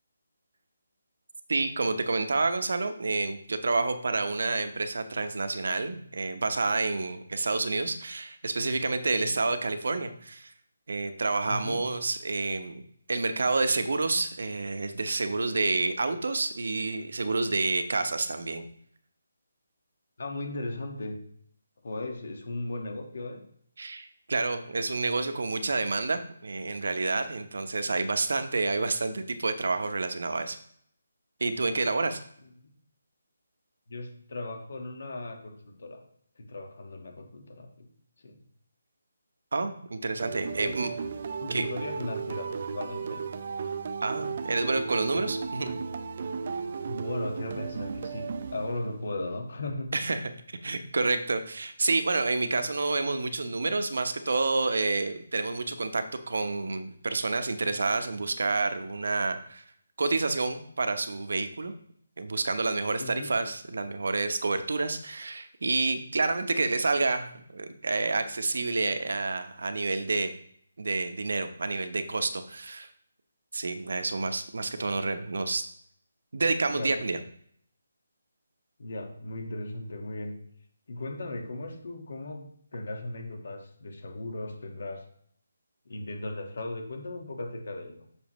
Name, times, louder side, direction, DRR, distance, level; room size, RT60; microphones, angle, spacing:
voice 1, 1.5-10.5 10.9-12.8 13.1-18.7 23.8-30.6 31.4-32.2 39.5-40.9 41.5-41.6 44.0-45.7 49.9-50.3 50.6-59.6 60.0-61.7 62.2-70.3 70.8-72.9 73.5-75.6 76.3-77.2, right 3 dB, 70° right, 9 dB, 0.8 m, -29 dB
voice 2, 11.4-11.9 20.2-21.2 21.8-23.4 32.6-32.7 33.9-36.0 36.4-37.8 38.2-38.4 40.6-40.8 41.4-43.2 46.8-49.9 63.0-63.3 76.7-77.0 78.8-80.3 80.9-82.4 82.7-85.0 85.8-88.0, left 2 dB, 60° left, 4 dB, 1.5 m, -37 dB
sound 1, 40.2-49.1, right 5 dB, 40° right, 0.5 m, -35 dB
7.0 x 6.2 x 3.1 m, 0.63 s
hypercardioid pair, 170°, 0 cm